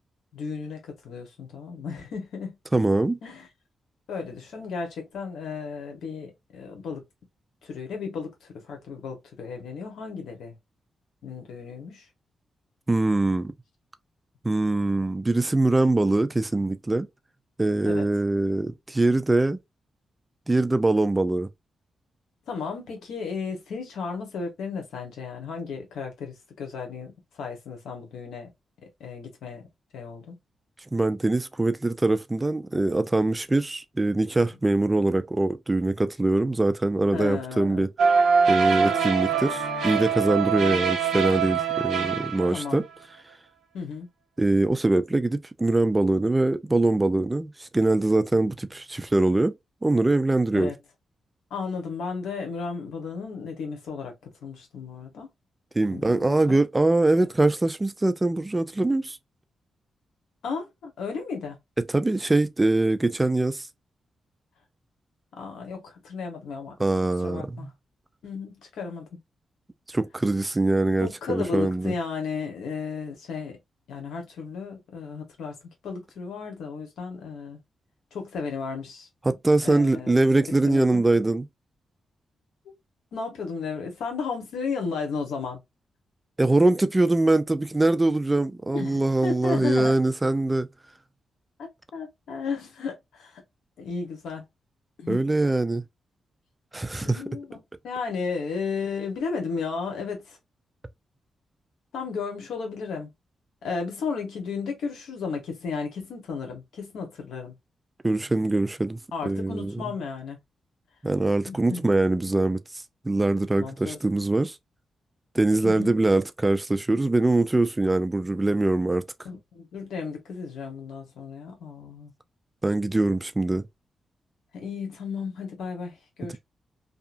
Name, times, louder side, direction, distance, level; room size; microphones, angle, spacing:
voice 1, 0.3-2.6 3.2-3.5 4.1-7.0 7.6-10.6 11.2-12.1 17.8-18.1 22.5-27.1 27.4-28.5 29.0-29.7 29.9-30.4 37.1-37.9 42.5-42.8 43.7-44.1 50.5-50.7 51.5-55.3 55.9-56.7 60.4-61.6 65.4-66.7 67.2-67.7 68.2-69.1 71.0-73.6 73.9-75.5 75.8-77.6 78.1-79.1 79.6-80.1 80.7-81.1 83.1-85.6 88.7-90.0 91.6-93.4 93.8-94.4 95.0-95.2 97.0-100.4 101.9-103.1 103.6-107.6 109.1-110.4 111.5-111.8 113.6-114.0 115.6-116.0 119.2-122.1 124.5-126.4, left 5 dB, 90° left, 1.0 m, -34 dB
voice 2, 2.7-3.2 12.9-13.5 14.4-17.1 17.6-19.6 20.5-21.5 30.9-37.9 38.5-42.8 44.4-49.5 49.8-50.7 55.8-59.2 61.9-63.7 66.8-67.7 69.9-71.9 79.2-81.5 86.4-90.7 95.1-95.8 96.7-97.2 108.0-109.0 109.3-109.8 111.0-114.6 115.3-119.1 122.6-123.7, right 2 dB, 20° right, 0.3 m, -23 dB
sound 1, 38.0-42.8, right 6 dB, 80° right, 0.6 m, -23 dB
2.8 x 2.4 x 2.5 m
cardioid pair, 80°, 0 cm